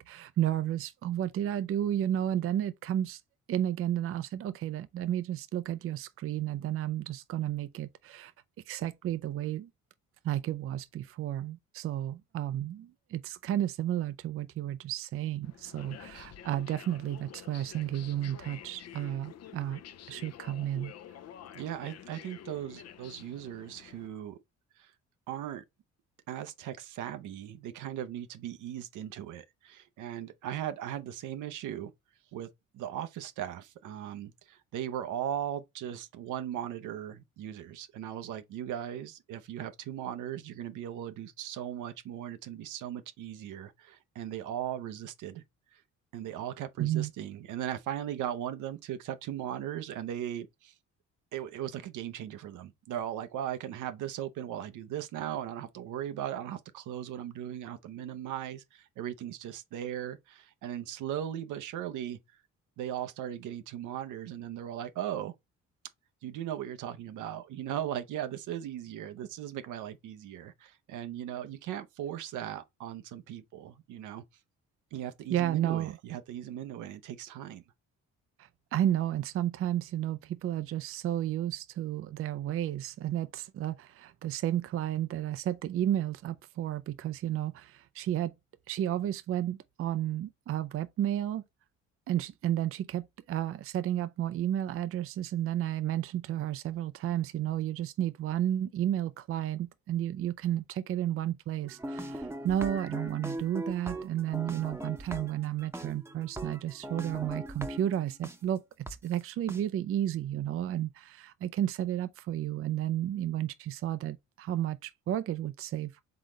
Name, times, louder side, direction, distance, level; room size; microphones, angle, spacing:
voice 1, 0.0-3.2 3.5-8.3 8.7-9.7 10.2-19.8 20.1-20.9 46.8-47.1 75.3-76.0 78.4-88.3 88.7-91.4 92.1-108.6 109.0-116.0, right 11 dB, 50° right, 0.4 m, -32 dB
sound 1, 15.4-24.1, left 10 dB, 55° left, 0.6 m, -49 dB
voice 2, 21.5-24.4 24.8-24.9 25.3-25.6 26.3-31.9 32.3-45.4 45.7-45.8 46.1-50.7 51.3-62.2 62.8-65.3 66.2-74.2 74.9-77.6, right 11 dB, 80° right, 0.7 m, -38 dB
sound 2, 101.6-108.4 108.9-109.0 109.5-109.6, right 1 dB, 10° right, 0.8 m, -40 dB
3.9 x 3.8 x 3.1 m
cardioid pair, 90°, 30 cm